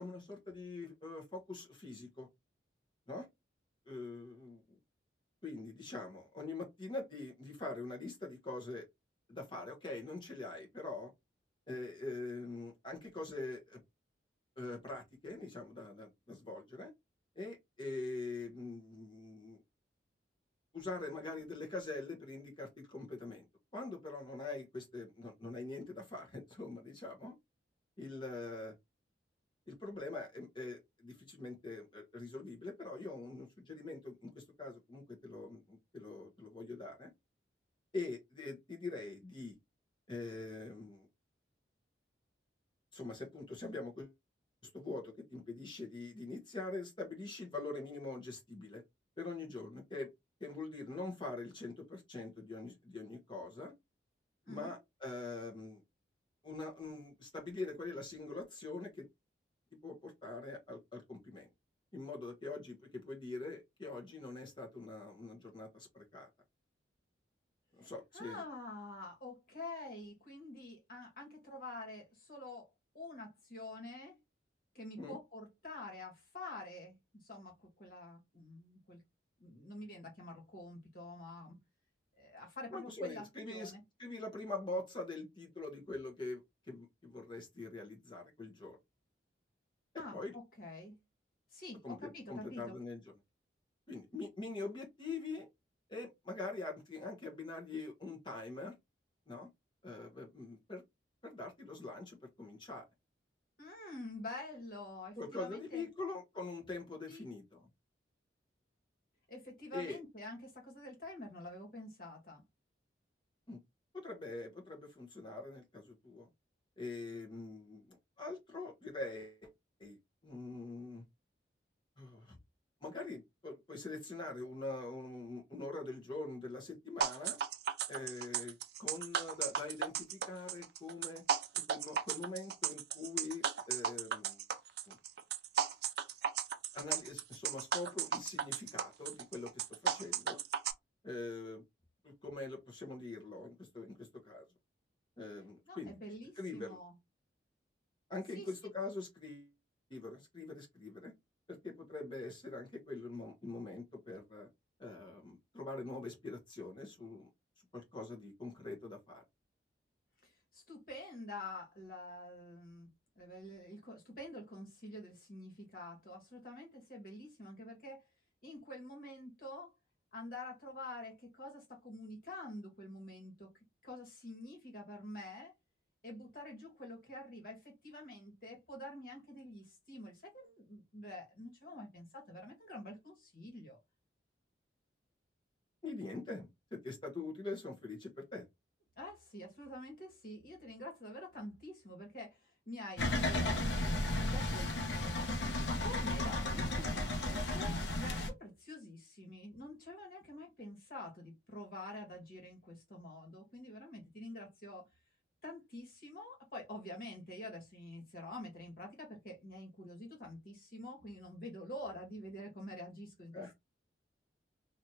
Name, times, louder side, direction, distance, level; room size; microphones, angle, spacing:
voice 1, 0.0-2.3 3.1-3.3 3.9-4.8 5.4-8.9 9.3-11.1 11.7-13.8 14.6-16.9 17.3-19.6 20.7-23.5 23.7-27.3 28.0-28.7 29.7-37.1 37.9-39.6 40.1-41.1 42.9-44.1 44.6-48.8 49.2-50.1 50.4-53.7 54.5-55.8 56.4-59.1 59.8-61.5 61.9-66.3 67.8-68.4 75.0-75.2 82.7-83.7 84.0-86.4 86.7-88.8 90.1-90.3 91.8-93.1 93.9-95.5 95.9-98.7 99.3-99.5 99.8-100.8 101.2-102.8 105.2-107.7 109.7-110.0 113.5-113.6 113.9-116.3 116.8-119.5 119.8-120.0 120.2-121.0 122.0-122.4 122.8-127.4 127.9-131.2 131.5-134.4 134.9-135.0 136.7-140.4 141.0-141.6 142.0-144.5 145.2-145.9 146.4-146.8 148.1-149.5 149.9-151.1 151.5-154.5 154.8-157.3 157.7-159.2 185.8-188.4 213.3-213.5, left 3 dB, 25° left, 1.1 m, -44 dB
voice 2, 54.4-54.8 68.1-72.7 72.9-74.2 74.8-79.0 79.4-81.6 82.2-83.8 90.0-91.0 91.5-92.7 103.6-105.9 107.1-107.3 109.3-112.4 145.7-146.9 148.3-148.5 160.2-162.9 163.2-168.0 168.4-169.7 170.1-173.5 173.8-175.5 176.0-183.8 189.0-193.7 193.9-195.3 195.7-204.9 205.4-213.5, left 1 dB, 50° left, 1.7 m, -48 dB
sound 1, 127.0-140.7, right 7 dB, 55° right, 0.4 m, -35 dB
sound 2, 193.0-198.3, left 1 dB, 70° left, 0.8 m, -34 dB
3.2 x 2.7 x 2.8 m
head